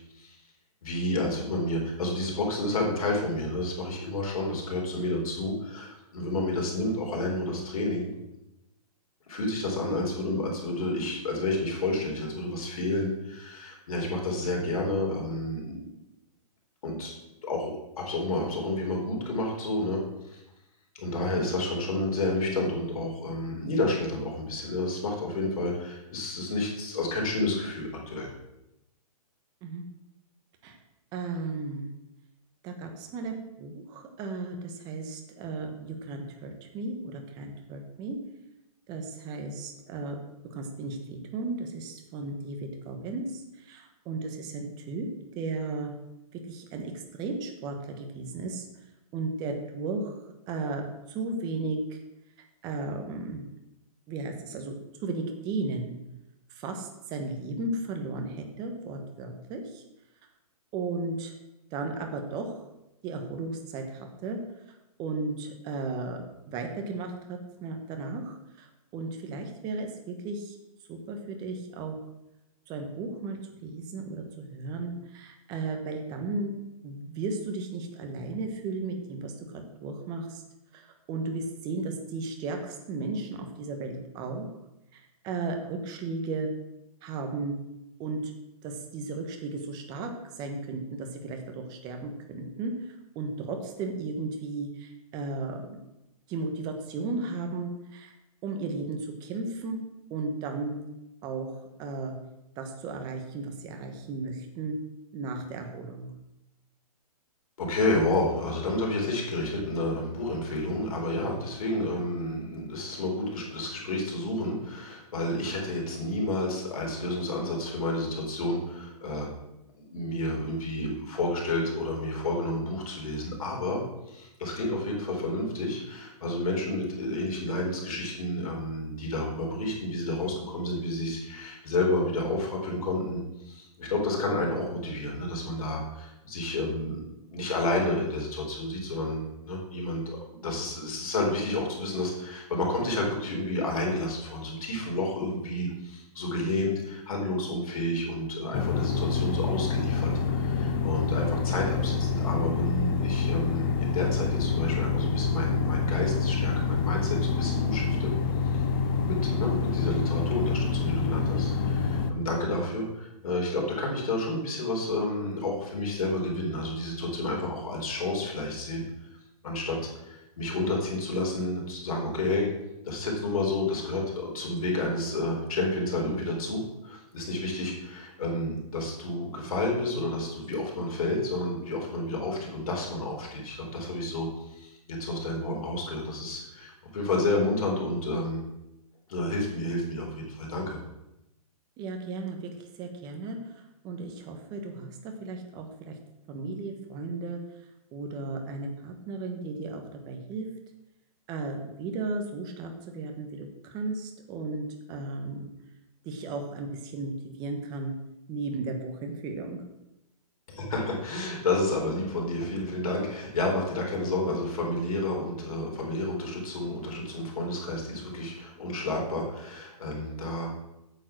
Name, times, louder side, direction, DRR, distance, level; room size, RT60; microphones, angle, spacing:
voice 1, 0.8-8.1 9.3-15.6 16.8-20.0 20.3-20.4 21.0-28.3 107.6-119.3 119.8-139.2 139.4-158.1 158.4-158.5 159.0-168.8 169.4-172.5 172.8-188.4 189.1-190.8 210.5-220.5, left 2 dB, 65° left, -1 dB, 4.4 m, -30 dB
voice 2, 31.1-31.9 32.6-38.2 38.9-40.2 40.5-45.1 45.3-45.9 46.5-48.7 49.1-50.2 50.5-52.0 52.6-53.4 54.1-56.0 56.5-59.8 60.7-61.4 61.7-62.6 63.0-64.4 64.7-70.6 70.9-72.0 72.7-76.5 76.8-80.4 80.7-84.5 84.9-86.5 87.0-87.5 88.0-88.3 88.6-95.8 96.3-98.1 98.4-99.8 100.1-100.8 101.2-102.1 102.6-104.7 105.1-106.1 191.8-195.9 196.3-197.4 197.9-200.5 201.3-205.5 206.0-207.9 208.3-209.6, right 3 dB, 20° right, 4 dB, 1.3 m, -35 dB
sound 1, 148.5-162.1, left 5 dB, 35° left, 0.9 m, -27 dB
9.0 x 7.5 x 6.2 m, 0.91 s
hypercardioid pair, 160°, 19 cm